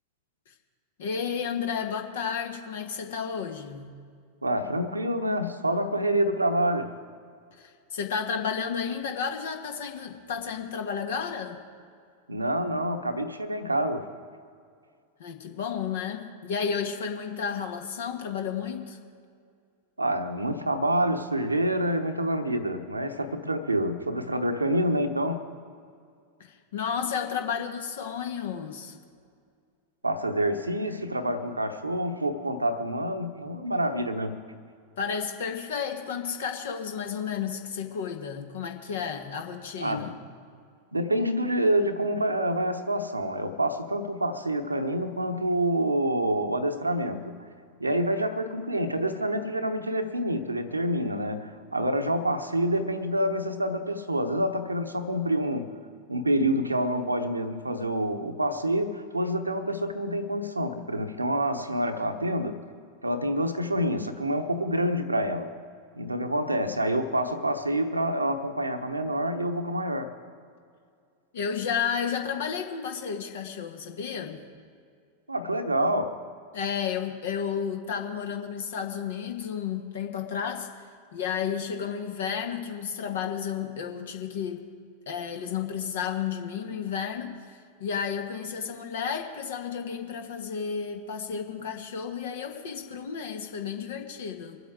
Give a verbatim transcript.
Ei, André, boa tarde. Como é que você tá hoje? Ah, tranquilo, né? Só na correria do trabalho. Você tá trabalhando ainda agora ou já tá saindo, tá saindo do trabalho agora? Não, não, acabei de chegar em casa. Ai, que bom, né? E aí, hoje foi muita ralação? Trabalhou muito? Ah, no trabalho, sujeira e muita lambida, mas tá tudo tranquilo. Eu sou pescador canino, né? Então, Nossa, é o trabalho dos sonhos. faço exercício, trabalho com cachorro, um pouco contato humano. Então, maravilha mesmo. Parece perfeito. Quantos cachorros mais ou menos que você cuida? Como é que é a Ah, rotina? depende do, de como vai, vai a situação, né? Eu faço tanto o passeio canino quanto o, o adestramento. E aí vai de acordo com o cliente. O adestramento geralmente ele é finito, ele termina, né? Agora já o passeio depende da necessidade da pessoa. Às vezes ela está querendo só cumprir um, um período que ela não pode mesmo fazer o, o passeio, ou às vezes até uma pessoa que não tem condição. Que, por exemplo, tem uma senhora que eu atendo, que ela tem duas cachorrinhas, só que uma é um pouco grande para ela. Então o que acontece? Aí eu faço o passeio para ela acompanhar com a menor e eu vou com a maior. Eu já, eu já trabalhei com passeio de cachorro, sabia? Ah, que legal. É, eu, eu tava morando nos Estados Unidos um tempo atrás, e aí chegou no inverno que uns trabalhos eu, eu tive que. É, eles não precisavam de mim no inverno, e aí eu conheci essa mulher que precisava de alguém para fazer passeio com cachorro, e aí eu fiz por um mês, foi bem divertido.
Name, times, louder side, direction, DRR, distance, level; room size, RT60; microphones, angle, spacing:
voice 1, 1.0-3.9 7.6-11.6 15.2-19.0 26.4-29.0 35.0-40.2 71.3-74.4 76.5-80.8 81.1-84.6 85.1-94.6, left 7 dB, 60° left, 4 dB, 1.5 m, -32 dB
voice 2, 4.4-6.9 12.3-14.0 20.0-25.4 30.0-34.4 39.8-40.1 40.9-47.5 47.8-55.7 56.1-62.6 63.0-65.5 65.9-70.1 75.3-76.1, right 1 dB, 80° right, 7 dB, 1.0 m, -27 dB
24.0 x 8.1 x 4.7 m, 2.2 s
figure-of-eight pair, 90°, 0 cm